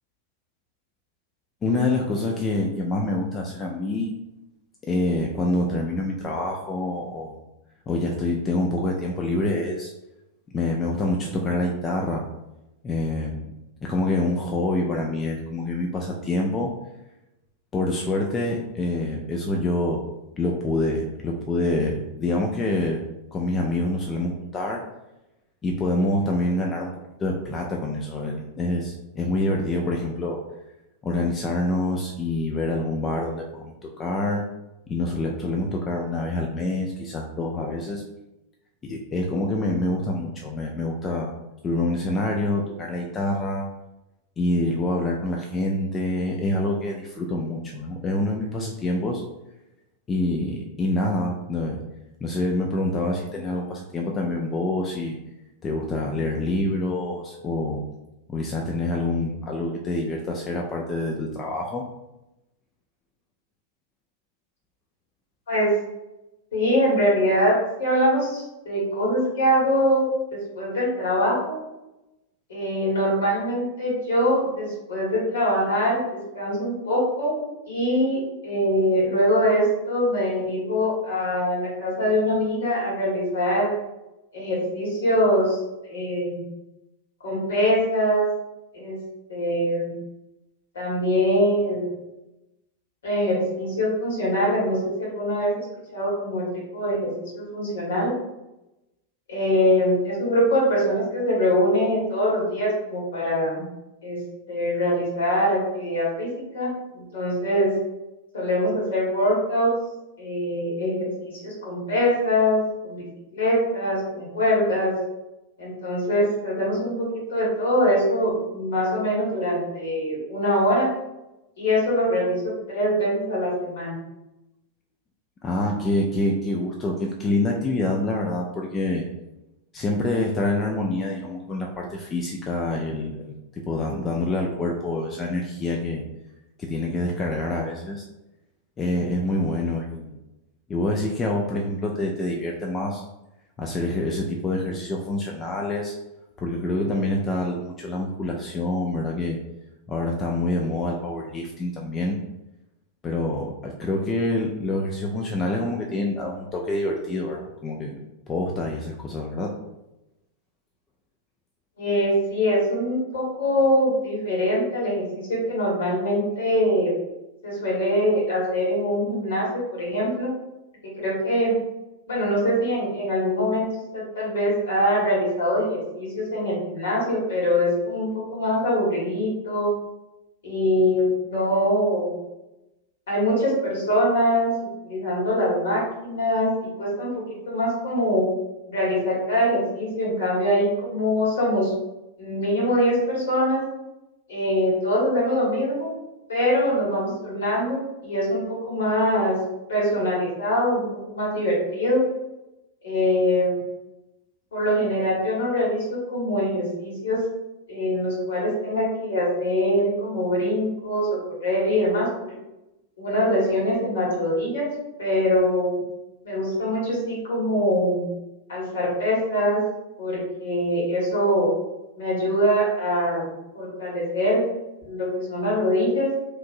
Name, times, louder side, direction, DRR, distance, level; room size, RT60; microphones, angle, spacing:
voice 1, 1.6-4.1 4.8-7.4 7.9-9.9 10.5-12.2 12.8-13.5 13.8-16.7 17.7-20.0 20.4-23.0 23.3-24.8 25.6-26.9 27.2-30.4 31.0-34.4 34.9-38.0 38.8-41.3 41.6-43.7 44.4-49.2 50.1-51.8 52.2-55.2 55.6-57.9 58.3-61.8 125.4-129.0 129.7-136.1 136.6-138.1 138.8-140.2 140.7-143.0 143.6-145.9 146.4-149.4 149.9-152.2 153.0-157.9 158.3-159.5, left 2 dB, 25° left, 0 dB, 0.3 m, -26 dB
voice 2, 66.5-71.6 72.5-77.4 77.7-83.7 84.3-85.6 85.9-86.4 87.2-88.3 88.7-89.0 89.3-90.0 90.7-91.9 93.0-95.6 95.9-98.1 99.3-103.6 104.0-104.2 104.5-107.7 108.3-109.7 110.2-113.1 113.3-114.9 115.6-120.9 121.6-124.0 161.8-166.9 167.4-170.3 170.8-171.5 172.1-173.7 173.9-179.7 180.4-182.2 183.1-187.1 187.5-188.2 188.7-191.7 192.2-193.6 194.3-195.9 196.3-199.4 199.7-202.0 202.8-203.6 204.5-207.2 207.7-211.1 211.4-212.1 213.0-214.7 215.0-215.8 216.2-218.1 218.5-219.6 220.0-221.5 222.0-223.2 223.5-224.4 224.8-226.1, equal, 65° left, -4 dB, 1.4 m, -23 dB
3.0 x 2.6 x 2.5 m, 0.94 s
figure-of-eight pair, 90°, 0 cm